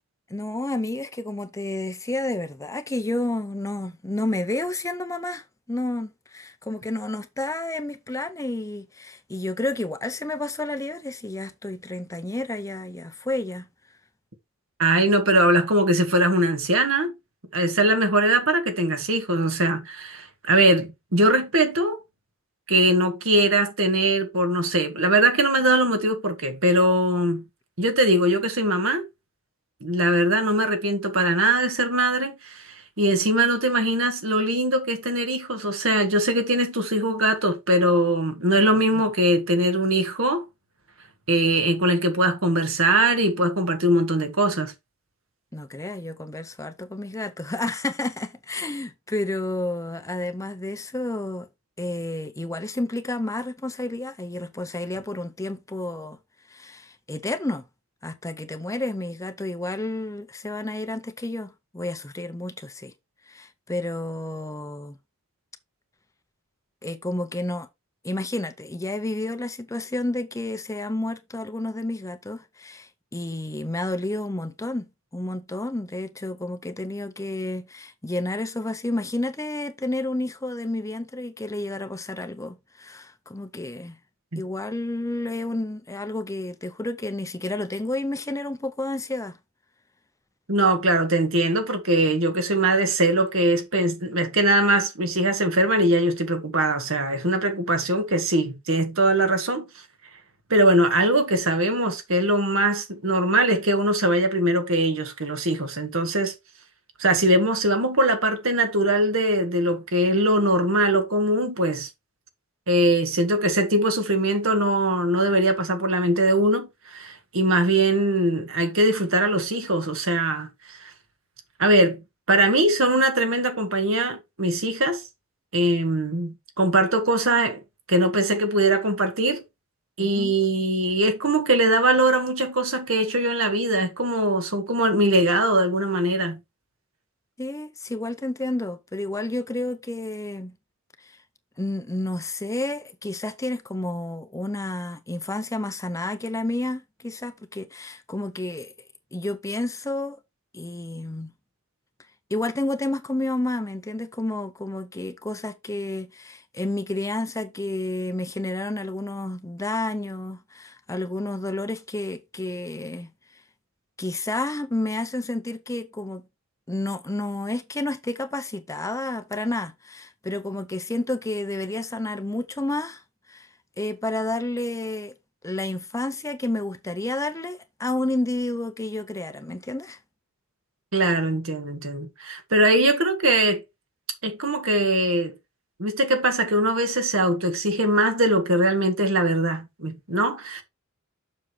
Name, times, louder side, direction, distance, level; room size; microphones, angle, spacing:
voice 1, 0.3-13.7 38.9-39.0 45.5-51.5 51.8-56.2 56.5-57.6 58.0-62.9 63.3-65.0 66.8-67.7 68.0-84.0 84.3-89.4 130.0-130.3 137.4-140.5 141.0-141.2 141.6-148.7 149.1-150.2 150.5-151.3 152.3-163.4 164.0-166.2 166.7-173.0 173.3-173.5 173.8-175.1 175.4-180.0, left 2 dB, 15° left, 0.7 m, -30 dB
voice 2, 14.8-17.1 17.5-22.0 22.7-27.4 27.8-29.0 29.8-32.7 33.0-40.4 41.3-44.7 84.3-84.4 90.5-99.7 100.5-106.3 107.0-111.9 112.7-120.9 121.6-125.0 125.5-127.6 127.9-129.4 130.0-136.4 180.9-183.6 184.2-185.3 185.8-190.6, right 1 dB, 70° right, 1.8 m, -21 dB
7.3 x 6.4 x 3.3 m
head